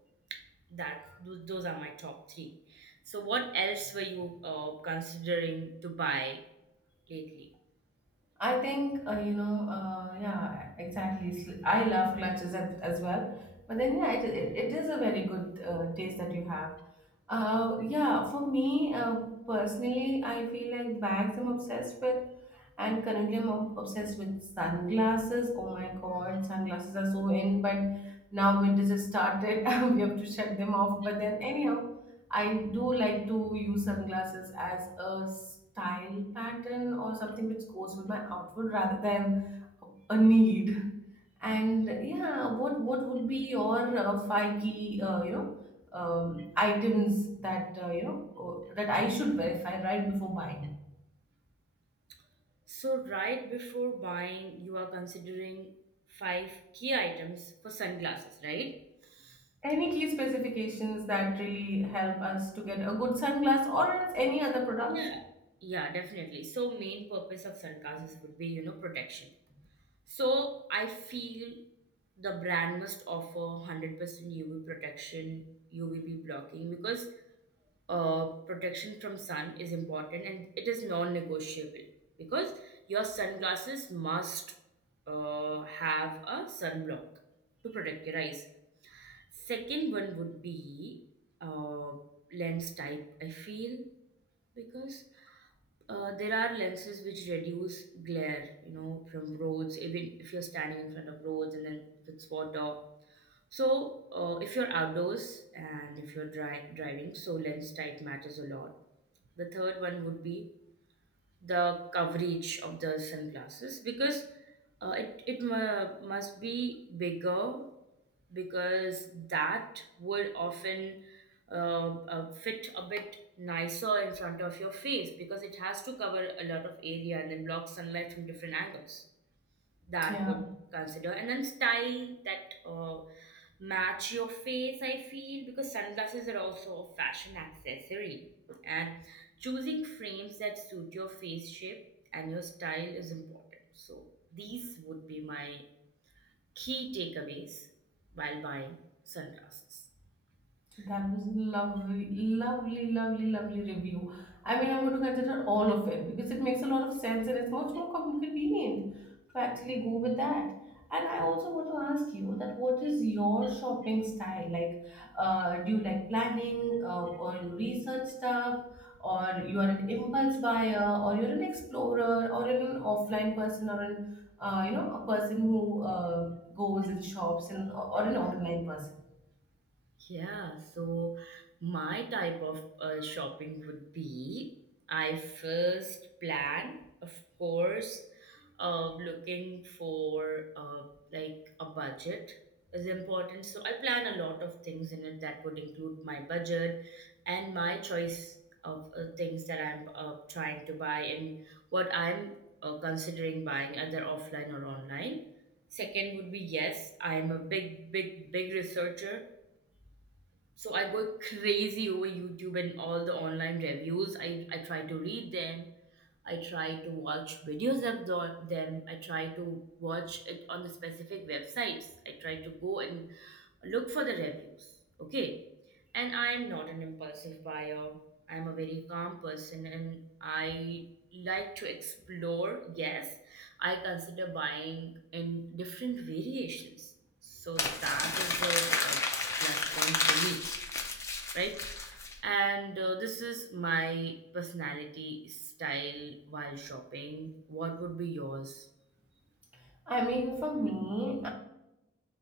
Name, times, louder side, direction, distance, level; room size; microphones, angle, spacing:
voice 1, 0.7-6.4 7.1-7.5 52.7-55.7 56.1-58.7 59.1-59.4 64.9-65.2 65.6-69.3 70.1-71.6 72.2-75.4 75.7-77.1 77.9-81.8 82.2-84.4 85.1-87.0 87.6-88.4 88.8-91.0 91.4-92.0 92.3-93.8 94.6-95.5 95.9-102.8 103.5-108.7 109.4-110.4 111.4-114.2 114.8-117.7 118.3-123.1 123.4-129.0 129.9-130.4 130.7-138.2 138.5-141.8 142.1-143.4 143.8-144.0 144.3-145.6 146.6-147.7 148.1-148.8 149.1-149.8 150.7-150.9 180.0-184.5 184.9-191.3 191.6-192.4 192.7-198.4 198.6-202.3 202.6-205.2 205.7-209.2 210.6-215.6 216.2-224.7 225.0-225.3 225.9-228.0 228.3-230.8 231.1-236.9 237.2-239.0 239.4-240.4 241.3-248.7, right 4 dB, 55° right, 0.4 m, -36 dB
voice 2, 8.4-16.8 17.3-31.9 32.3-35.4 35.8-39.5 39.8-40.9 41.4-45.6 45.9-50.7 59.6-65.0 130.1-130.4 150.8-158.9 159.3-160.6 160.9-174.1 174.4-178.9 249.9-251.3, equal, 5° right, 0.8 m, -31 dB
Crumpling crinkling, 237.6-242.1, left 3 dB, 15° left, 0.4 m, -31 dB
3.8 x 3.1 x 4.1 m
head